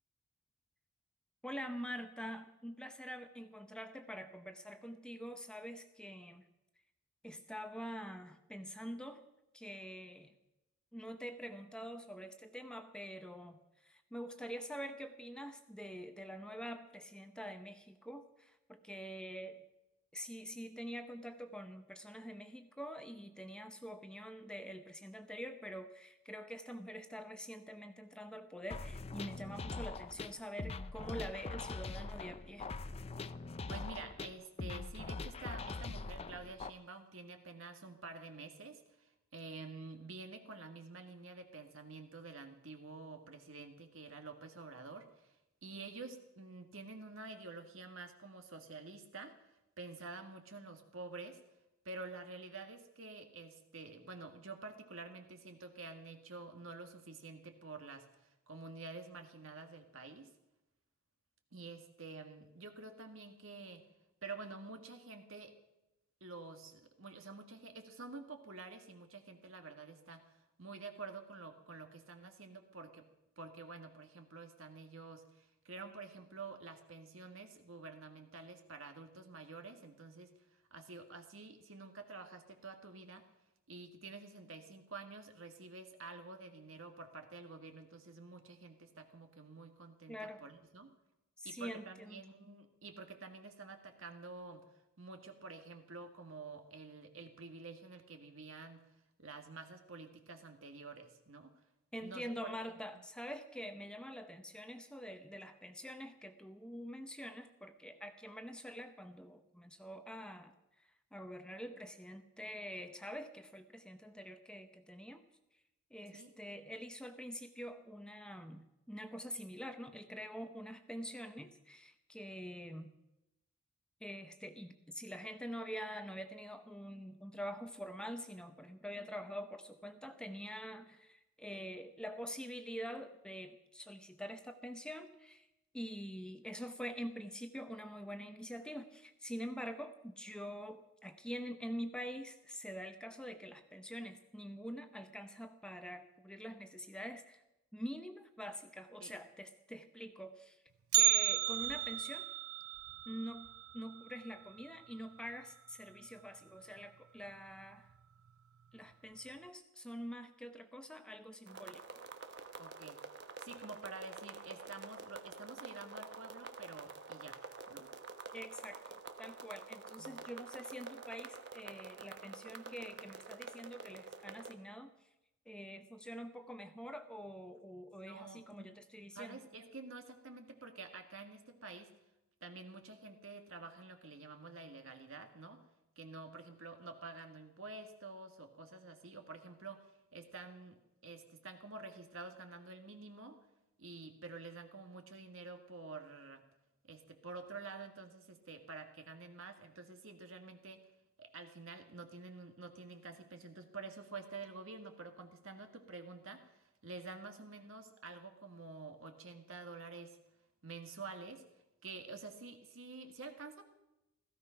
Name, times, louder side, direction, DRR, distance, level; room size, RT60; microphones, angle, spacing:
voice 1, 1.4-6.4 7.2-9.3 9.5-10.3 10.9-19.6 20.1-32.7 90.1-90.4 91.4-92.2 101.9-115.2 115.9-122.9 124.0-135.5 135.7-147.4 147.7-150.6 150.9-152.3 153.1-157.9 158.7-162.0 168.3-174.9 175.5-179.4, equal, 5° left, 8 dB, 0.8 m, -46 dB
sound 1, 28.7-36.7, left 3 dB, 30° left, 0.5 m, -43 dB
voice 2, 33.7-45.4 45.6-51.4 51.9-60.3 61.5-63.8 64.2-65.5 66.2-73.1 73.4-83.3 83.7-90.9 91.4-94.6 95.0-98.9 99.2-101.5 102.0-102.6 102.9-103.0 116.1-116.3 149.0-149.1 162.6-163.0 163.4-167.4 167.7-167.9 170.0-170.2 178.1-178.7 179.2-182.0 182.4-185.6 186.0-193.4 193.8-196.4 196.8-200.8 201.2-210.2 210.6-211.4 211.8-213.6, right 3 dB, 70° right, 6 dB, 1.9 m, -49 dB
Bell, 150.9-155.0 155.3-155.4 155.9-156.0 156.8-156.9 157.6-157.9 158.3-158.4, right 15 dB, 85° right, 0.5 m, -34 dB
sound 2, 161.5-174.5, right 4 dB, 55° right, 1.1 m, -49 dB
16.5 x 14.5 x 5.8 m, 0.90 s
head